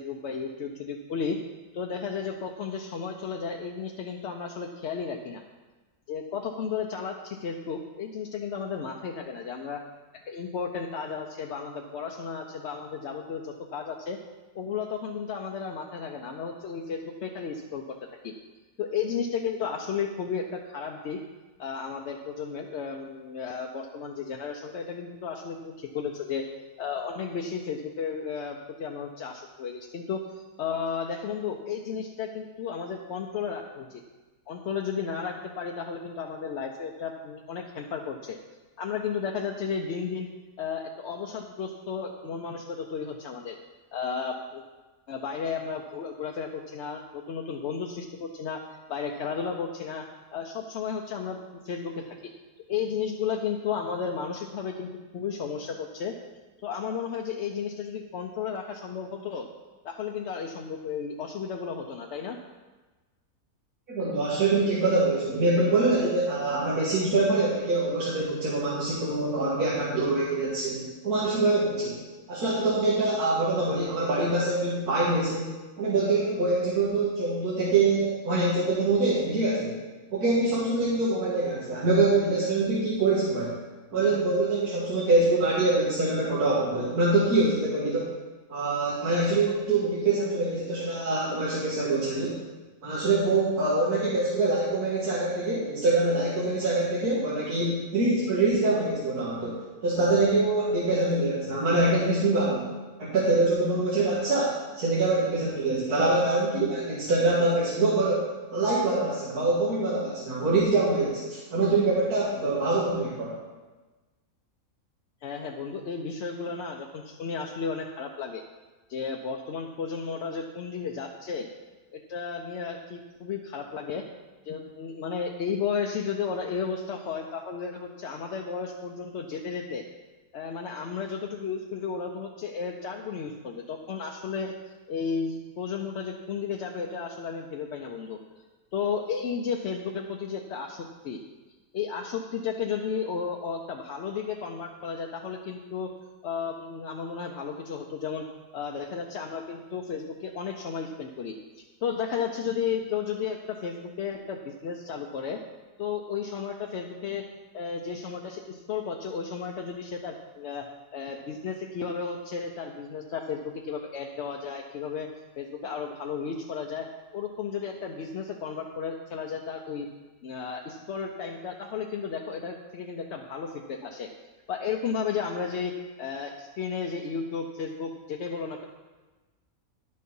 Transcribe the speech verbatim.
Facebook বা YouTube যদি খুলি, তো দেখা যায় যে কখন যে সময় চলে যায় এই জিনিসটা কিন্তু আমরা আসলে খেয়ালই রাখি না, যে কতক্ষণ ধরে চালাচ্ছি ফেসবুক এই জিনিসটা কিন্তু আমাদের মাথায় থাকে না, যে আমরা একটা ইম্পর্টেন্ট কাজ আছে বা আমাদের পড়াশোনা আছে বা আমাদের যাবতীয় যত কাজ আছে ওগুলো তখন কিন্তু আমাদের আর মাথায় থাকে না, আমরা হচ্ছে ওই ফেসবুকটাই খালি স্ক্রোল করতে থাকি। তো এই জিনিসটা কিন্তু আসলে খুবই একটা খারাপ দিক আহ, আমাদের প্রজন্মের আম, আহ, বর্তমান যে জেনারেশনটা, এটা কিন্তু আসলে তুমি ঠিক বলেছো যে আহ, অনেক বেশি ফেসবুকের আহ, প্রতি আমরা হচ্ছে আসক্ত হয়ে গেছি। কিন্তু আহ দেখো বন্ধু, এই জিনিসটা কিন্তু আমাদের কন্ট্রোলে রাখা উচিত। কন্ট্রোলে যদি না রাখতে পারি তাহলে কিন্তু আমাদের লাইফে এটা উম, অনেক হ্যাম্পার করছে। আমরা কিন্তু দেখা যাচ্ছে যে দিন দিন আহ, একটা অবসাদগ্রস্ত মন মানসিকতা তৈরি হচ্ছে আমাদের। আহ উম, বাইরে আমরা ঘু- ঘোরাফেরা করছি না, নতুন নতুন বন্ধু সৃষ্টি করছি না, বাইরে খেলাধুলা করছি না, সব সময় হচ্ছে আমরা ফেসবুকে থাকি। তো এই জিনিসগুলা কিন্তু আমাদের মানসিক ভাবে কিন্তু খুবই সমস্যা করছে। তো আমার মনে হয় যে এই জিনিসটা যদি কন্ট্রোলে রাখা সম্ভব হতো তাহলে কিন্তু আর এই সম্ভব এই অসুবিধাগুলো হতো না, তাই না? কি বলবো, আসলে তুমি ঠিক কথা বলেছো। তুমি এখন বলে না যে আহ, আমরা বেশি ইউজ করার ফলে অনেকে অবসাদে ভুগছে বা মানসিক কোনো রোগে আক্রান্ত হয়ে যাচ্ছে, ও মানসিক ভাবে ভুগছে। আসলে আমি তোমাকে একটা আহ, ঘটনা বলি। আমার বাড়ির পাশে একজন ভাই রয়েছে, মানে বলতে গেলে বয়স যেহেতু চোদ্দ থেকে হয় চোদ্দ পনেরো মধ্যে এরকম, ঠিক আছে। ওকে আমি সবসময় দেখি যে মোবাইল নিয়ে ঘাঁটছে। আমি ওকে জিজ্ঞাসা করলাম তুই কি করিস মোবাইল, বলে বললো যে আমি সবসময় ফেসবুক ঘাঁটি এবং ইনস্টাগ্রামে ফটো আপলোড করি। মানে তো কি হয়েছে দেখো তো, আহ মানে অ্যাকচুয়ালি একটু ডিপ্রেশন চলে গেছে, তো সেটা তোমার সঙ্গে শেয়ার করছি আমি। মানে আসলে ও আহ, ওর নাকি ফেসবুকে লাইক কমে গেছে আগের থেকে, ইনস্টাগ্রামে লাইক কমে গেছে আগের থেকে, ওর নাকি রিচ রিচটা কমে গেছে বলো আমাকে। তো তাদের নাকি ও ডিপ্রেশন চলে যাচ্ছে। আমার একটা জিনিস তুমি ভাবো, একটা তেরো চোদ্দ পনেরো বছরের বাচ্চা, সেদিকে আবার ডিপ্রেশন চলে যাচ্ছে, তার আবার কারণ কি না, ইনস্টাগ্রাম বা ফেসবুক ওর লাইক ভালো পাচ্ছে না বা ও কমেন্ট ভালো পাচ্ছে না, ওর রিচ ডাউন হয়ে যাচ্ছে। আমরা তুমি ব্যাপারটা ভাবো তুমি একবার। হ্যাঁ হ্যাঁ বন্ধু, এই বিষয়গুলো না যখন শুনি আসলে অনেক খারাপ লাগে, যে বর্তমান প্রজন্মটা যে কোন দিকে যাচ্ছে এটা নিয়ে আর কি খুবই খারাপ লাগে। যে উম, মানে এই বয়সে যদি ওরা এই অবস্থা হয় তাহলে হচ্ছে আমাদের বয়স পর্যন্ত যেতে যেতে আহ, মানে আমরা যতটুকু ইউজ করি ওরা তো হচ্ছে এর চার গুণ ইউজ করবে, তখন আসলে এই প্রজন্মটা যে কোন দিকে যাবে এটা আসলে আমি ভেবে পাই না বন্ধু। তো এই যে ফেসবুকের প্রতি যে একটা আসক্তি, এই আসক্তিটাকে যদি ও ও একটা ভালো দিকে কনভার্ট করা যায় তাহলে কিন্তু আহ, উম, আমার মনে হয় ভালো কিছু হতো। যেমন আহ, দেখা যাচ্ছে আমরা কিন্তু ফেসবুকে অনেক সময় স্পেন্ড করি। তো দেখা যাচ্ছে যদি কেউ যদি একটা ফেসবুকে একটা বিজনেস চালু করে, তো ওই সময়টা ফেসবুকে আহ, যে সময়টা সে স্ক্রল করছে ওই সময়টা যদি সে তার বিজনেসে কিভাবে হচ্ছে তার বিজনেসটা ফেসবুকে কিভাবে অ্যাড দেওয়া যায়, কিভাবে ফেসবুকে আরো ভালো রিচ করা যায়, ওরকম যদি একটা বিজনেসে কনভার্ট করে ফেলা যায় তার ওই স্ক্রল টাইমটা, তাহলে কিন্তু দেখো এটা থেকে কিন্তু একটা ভালো ফিডব্যাক আসে। বা এরকম ভাবে যে আমরা যে স্ক্রিনে যে ইউটিউব ফেসবুক যেটাই বলো না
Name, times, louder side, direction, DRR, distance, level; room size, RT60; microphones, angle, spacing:
voice 1, 0.0-1.4 1.7-5.4 6.1-9.8 10.3-14.2 14.5-18.0 18.2-18.3 18.8-21.2 21.6-26.4 26.8-34.0 34.5-38.4 38.8-40.3 40.6-43.6 43.9-44.6 45.1-48.6 48.9-51.4 51.6-52.3 52.7-56.1 56.6-59.5 59.8-62.4 115.2-118.4 118.9-121.5 121.9-124.0 124.5-129.8 130.3-134.5 134.9-138.2 138.7-141.2 141.7-145.9 146.2-148.3 148.5-151.4 151.8-155.4 155.8-157.3 157.5-160.7 160.9-165.1 165.4-166.9 167.1-169.9 170.2-174.1 174.5-175.7 176.0-178.7, left 6 dB, 60° left, 1 dB, 0.8 m, -33 dB
voice 2, 63.9-72.0 72.3-75.5 75.8-79.8 80.1-83.6 83.9-88.1 88.5-92.4 92.8-102.7 103.0-113.4, right 2 dB, 90° right, -7 dB, 2.2 m, -25 dB
10.5 x 6.5 x 5.4 m, 1.2 s
omnidirectional pair, 1.6 m